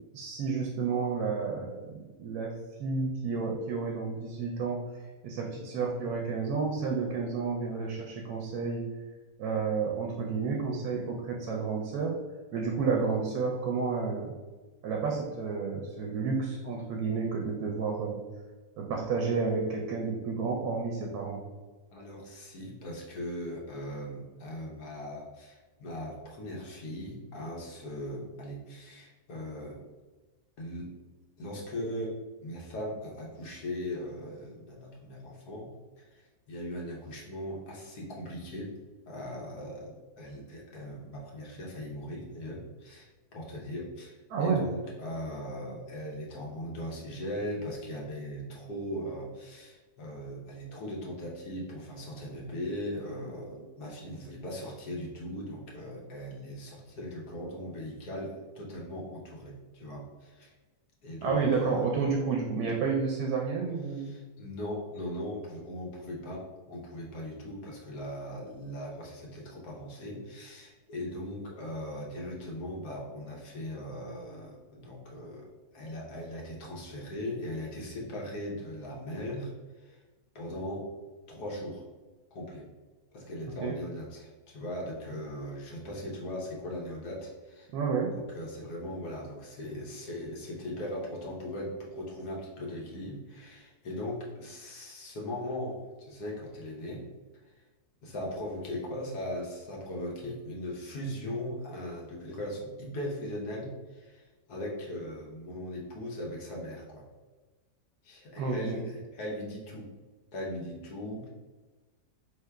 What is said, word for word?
Si justement la la fille qui aura qui aurait donc dix-huit ans et sa petite sœur qui aurait quinze ans, celle de quinze ans viendrait chercher conseil, heu, entre guillemets «conseil» auprès de sa grande sœur. Mais du coup, la grande sœur, comment, heu, elle a pas cette, heu, ce «luxe» entre guillemets que de devoir, heu heu, partager avec quelqu'un de plus grand hormis ses parents? Alors si, parce que, hem, heu, ma ma première fille a ce allez, heu, l lorsque ma femme a accouché, heu, de notre premier enfant, il y a eu un accouchement assez compliqué. Heu, elle et heu, ma première fille a failli mourir d'ailleurs, pour te dire. Ah Et ouais? donc, heu, elle était en manque d'oxygène parce qu'il y avait trop, heu heu, allez, trop de tentatives pour faire sortir le bébé. Heu, ma fille ne voulait pas sortir du tout, donc, heu, elle est sortie avec le cordon ombilical totalement entouré, tu vois? Et Ah oui, donc, d'accord, heu autour du cou, du coup, mais il y a pas eu de césarienne ou de non, non, non, on pouv on pouvait pas, on pouvait pas du tout parce que la la grossesse était trop avancée. Et donc, heu, directement, bah, on a fait, heu, donc, heu, elle a elle a été transférée et elle a été séparée de la mère pendant trois jours complets parce qu'elle était en OK. néonate, tu vois? Donc, heu, je sais pas si tu vois c'est quoi la néonate? Ouais, ouais. Donc, heu, c'est vraiment voilà, donc c'est c'est c'était hyper important pour elle pour retrouver un petit peu d'équilibre. Et donc ce moment, tu sais, quand elle est née, ça a provoqué quoi? Ça ça a provoqué une fusion, un donc une relation hyper fusionnelle avec, heu, mon épouse, avec sa mère, quoi. Elle OK. elle lui dit tout, elle lui dit tout.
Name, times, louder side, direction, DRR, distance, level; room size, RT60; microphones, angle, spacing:
voice 1, 0.1-4.8 5.2-8.8 9.4-12.2 12.5-14.3 14.8-18.2 18.8-21.4 44.3-44.6 61.2-64.2 83.6-83.8 87.7-88.2 108.4-108.8, right 5 dB, 80° right, 0 dB, 1.1 m, -31 dB
voice 2, 21.9-29.8 30.6-30.9 31.4-35.7 36.0-38.8 39.1-60.5 61.0-61.8 63.9-75.5 75.7-79.5 79.8-80.0 80.3-80.9 81.3-81.8 82.3-82.7 83.1-87.7 88.1-97.1 98.0-107.1 108.0-109.9 110.3-111.3, left 1 dB, 90° left, -2 dB, 1.4 m, -39 dB
4.7 x 3.2 x 2.2 m, 1.3 s
omnidirectional pair, 1.6 m